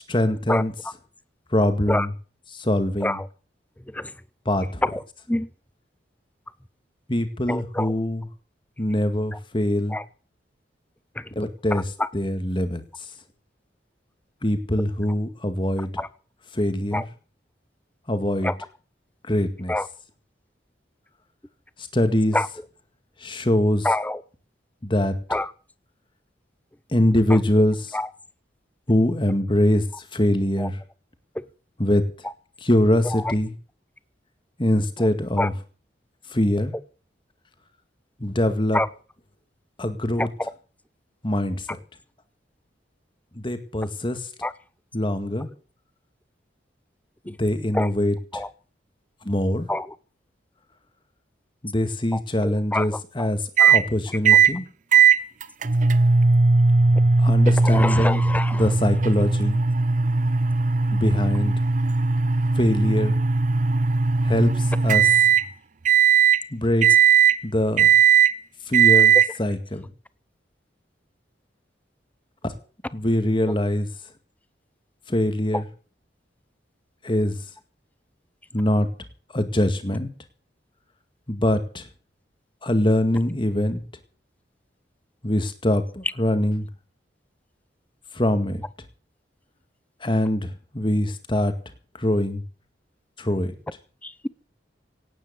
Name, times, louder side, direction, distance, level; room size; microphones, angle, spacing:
voice 1, 0.1-0.7 1.5-2.1 2.5-3.2 4.5-4.8 7.1-8.3 8.8-10.0 11.4-11.8 12.1-12.8 14.4-15.9 16.5-17.0 18.1-18.5 19.2-19.7 21.9-22.4 23.2-23.9 24.8-25.1 26.9-28.0 28.9-29.8 30.1-30.8 31.8-32.0 32.6-33.5 34.6-35.5 36.3-36.7 38.2-38.8 39.8-40.3 41.2-41.6 43.4-44.3 44.9-45.5 47.3-48.4 49.2-49.7 51.6-54.7 57.2-58.2 58.6-59.6 60.9-61.6 62.6-63.2 64.2-65.0 66.5-66.9 67.4-67.9 68.7-69.9 72.9-73.9 75.1-75.7 77.0-77.4 78.5-78.9 79.3-80.1 81.3-81.9 82.6-83.8 85.2-86.7 88.1-88.6 90.0-91.5 92.0-92.4 93.2-93.5, left 1 dB, 25° left, 1.9 m, -23 dB
voice 2, 7.5-7.9 9.3-9.4 9.9-10.0 11.2-11.3 11.7-12.1 16.0-16.1 16.9-17.0 18.4-18.5 19.7-19.9 22.3-22.5 23.8-24.2 25.3-25.5 27.9-28.1 30.6-30.7 33.1-33.3 35.4-35.5 38.7-38.9 40.2-40.5 44.4-44.5 47.7-47.9 48.3-48.5 49.7-49.9 52.1-53.3 53.6-53.8 57.6-58.7 73.5-73.6 94.0-94.3, left 1 dB, 10° left, 0.6 m, -26 dB
sound 1, 53.6-53.8 54.3-54.5 54.9-65.5 65.9-66.4 66.8-67.4 67.8-68.3 68.7-69.3, right 5 dB, 45° right, 0.6 m, -18 dB
17.5 x 9.2 x 7.0 m
head